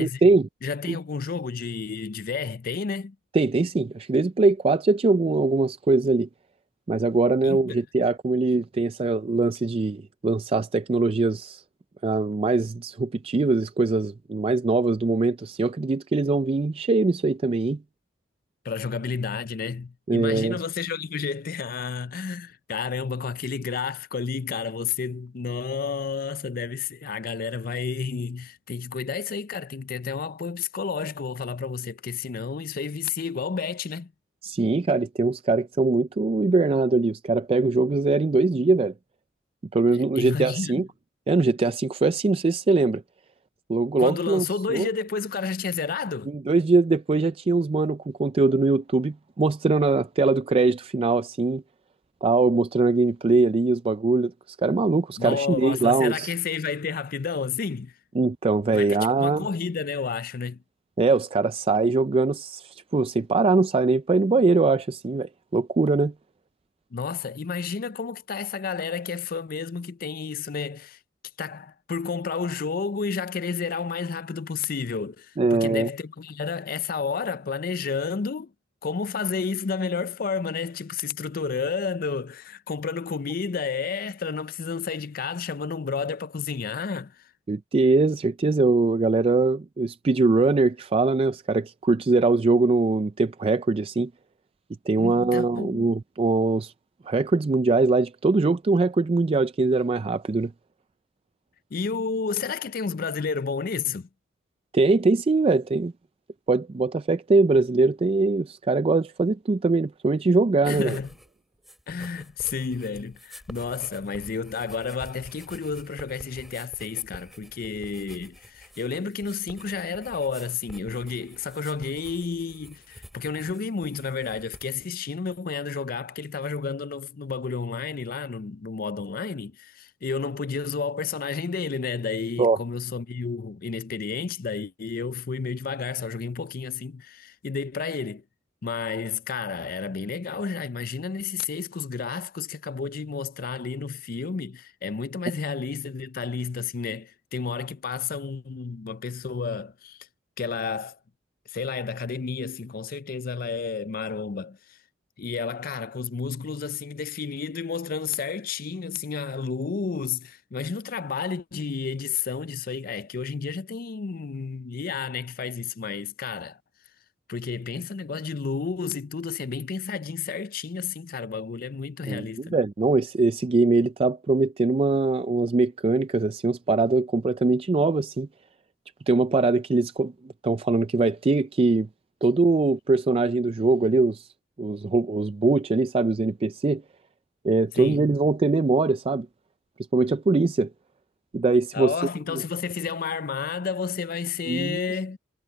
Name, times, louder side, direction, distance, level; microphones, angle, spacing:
voice 1, 0.0-0.5 0.9-1.0 3.3-6.3 6.9-11.6 12.0-17.8 20.1-20.6 34.4-38.9 39.7-40.9 41.3-43.0 43.7-44.5 44.7-44.9 46.3-51.6 52.2-56.3 58.2-59.5 61.0-66.1 75.4-75.9 87.5-94.1 94.9-96.7 97.1-100.5 104.7-105.9 106.5-111.0 132.4-132.6 172.1-172.3 172.5-178.3 179.1-180.1 180.4-181.9 182.2-184.3 184.6-186.8 187.4-189.3 189.9-190.7 191.3-191.9 194.5-194.8, right 3 dB, 30° right, 0.4 m, -22 dB
voice 2, 0.6-3.2 7.4-7.8 18.6-34.1 39.9-40.8 44.0-46.3 55.2-57.9 58.7-60.6 66.9-71.0 71.4-78.5 78.8-87.3 95.0-95.8 101.7-104.1 110.7-111.1 111.9-138.2 138.6-150.0 150.4-151.0 151.5-154.8 155.2-166.6 167.3-172.6 187.7-188.1 191.7-195.2, left 5 dB, 50° left, 0.5 m, -31 dB
sound 1, 110.6-111.3 111.5-124.7, equal, ahead, 4.0 m, -48 dB
head